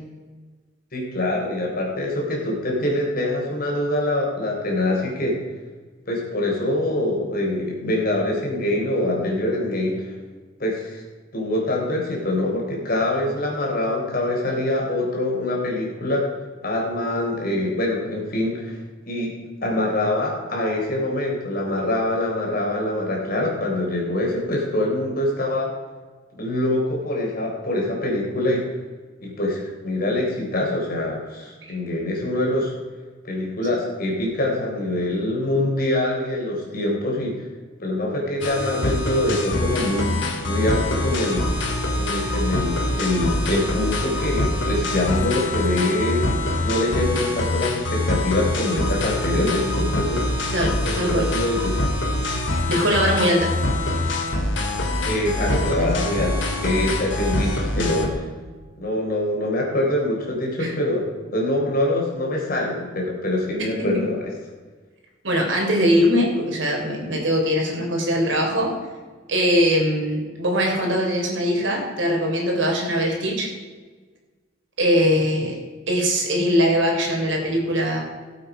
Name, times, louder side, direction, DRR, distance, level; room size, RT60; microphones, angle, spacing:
voice 1, 0.9-5.4 6.1-10.1 10.6-11.0 11.3-16.2 16.6-18.8 19.0-25.7 26.4-28.7 29.2-32.7 33.2-37.5 37.8-41.4 42.0-46.2 46.6-50.3 50.8-51.8 55.0-58.3 58.8-61.1 61.3-64.2, left 1 dB, 50° left, -1 dB, 3.7 m, -24 dB
sound 1, 38.4-58.1, left 1 dB, 70° left, 2.0 m, -24 dB
voice 2, 50.5-51.3 52.5-53.5 53.9-54.0 55.5-55.9 60.6-60.7 65.2-68.7 69.3-73.5 74.8-75.6 75.9-78.0, equal, 65° right, 1 dB, 3.4 m, -21 dB
17.0 x 8.1 x 5.0 m, 1.4 s
head